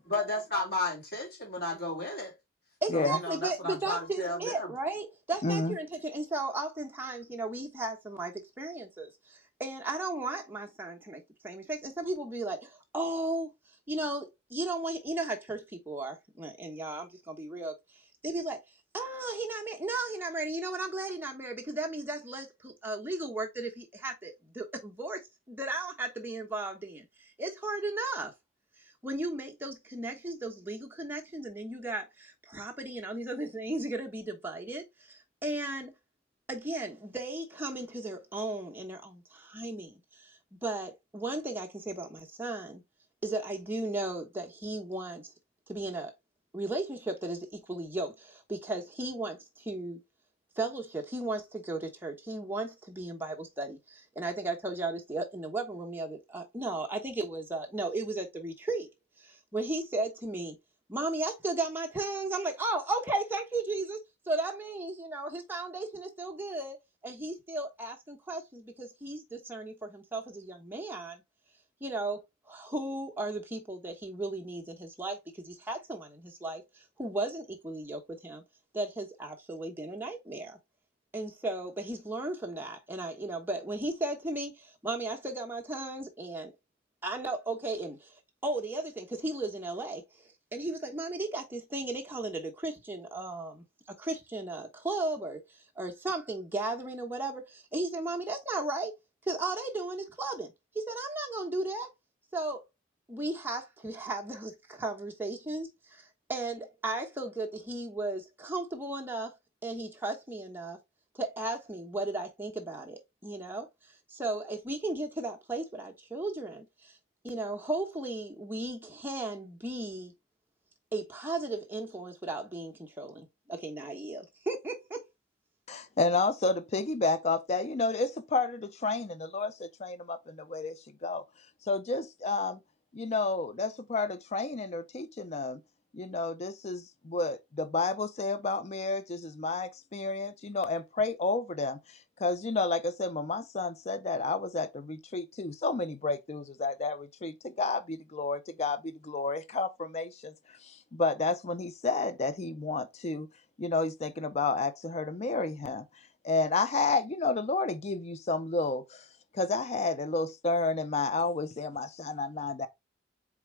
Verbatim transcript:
But that's not my intention when I go in it. Exactly, you know, but, but that's just it, them. right? That's mm-hmm. not your intention. And so oftentimes, you know, we've had some life experiences. And I don't want my son to make the same mistakes. And some people be like, oh, you know, you don't want, you know how church people are. And y'all, I'm just going to be real. They be like, oh, he not married. No, he not married. You know what? I'm glad he not married because that means that's less uh, legal work that if he have to divorce that I don't have to be involved in. It's hard enough. When you make those connections, those legal connections, and then you got property and all these other things are going to be divided. And again, they come into their own in their own timing. But one thing I can say about my son is that I do know that he wants to be in a relationship that is equally yoked because he wants to fellowship. He wants to go to church. He wants to be in Bible study. And I think I told y'all this the, in the weapon room the other, uh, no, I think it was, uh, no, it was at the retreat when he said to me, Mommy, I still got my tongues. I'm like, oh, okay. Thank you, Jesus. So that means, you know, his foundation is still good. And he's still asking questions because he's discerning for himself as a young man, you know, who are the people that he really needs in his life because he's had someone in his life who wasn't equally yoked with him that has absolutely been a nightmare. And so, but he's learned from that. And I, you know, but when he said to me, Mommy, I still got my tongues and I know, okay. And oh, the other thing, because he lives in L A and he was like, Mommy, they got this thing and they call it a Christian, um, a Christian uh, club or, or something gathering or whatever. And he said, Mommy, that's not right. Cause all they doing is clubbing. He said, I'm not going to do that. So we have to have those conversations. And I feel good that he was comfortable enough and he trusts me enough to ask me, what did I think about it? You know? So if we can get to that place with our children, you know, hopefully we can be a positive influence without being controlling. Okay, now I yield. And also to piggyback off that, you know, it's a part of the training. The Lord said, train them up in the way they should go. So just, um, you know, that's a part of training or teaching them. You know, this is what the Bible say about marriage. This is my experience, you know, and pray over them. Because, you know, like I said, when my son said that, I was at the retreat too. So many breakthroughs was at that retreat. To God be the glory. To God be the glory. Confirmations. But that's when he said that he want to, you know, he's thinking about asking her to marry him. And I had, you know, the Lord to give you some little, because I had a little stern in my, I always say in my shana nanda.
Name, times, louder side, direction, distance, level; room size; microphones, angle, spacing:
voice 1, 0.1-2.3 2.9-4.7, left 2 dB, 50° left, 2.3 m, -33 dB
voice 2, 2.8-13.5 13.9-18.6 18.9-25.2 25.5-28.3 28.8-35.9 36.5-42.8 43.2-45.3 45.7-46.1 46.5-50.0 50.6-58.9 59.2-60.6 60.9-66.8 67.0-71.2 71.8-78.4 78.7-80.6 81.1-86.5 87.0-93.6 94.0-99.0 99.3-101.9 102.3-102.7 103.1-109.4 109.6-110.8 111.1-117.0 117.2-120.1 120.9-125.0, right 2 dB, 10° right, 1.0 m, -35 dB
voice 3, 5.4-5.8 125.7-130.8 131.0-131.2 131.7-132.6 132.9-135.6 135.9-141.8 142.2-153.3 153.6-155.8 156.2-159.0 159.3-162.7, left 3 dB, 35° left, 0.4 m, -30 dB
4.5 x 3.5 x 3.2 m
head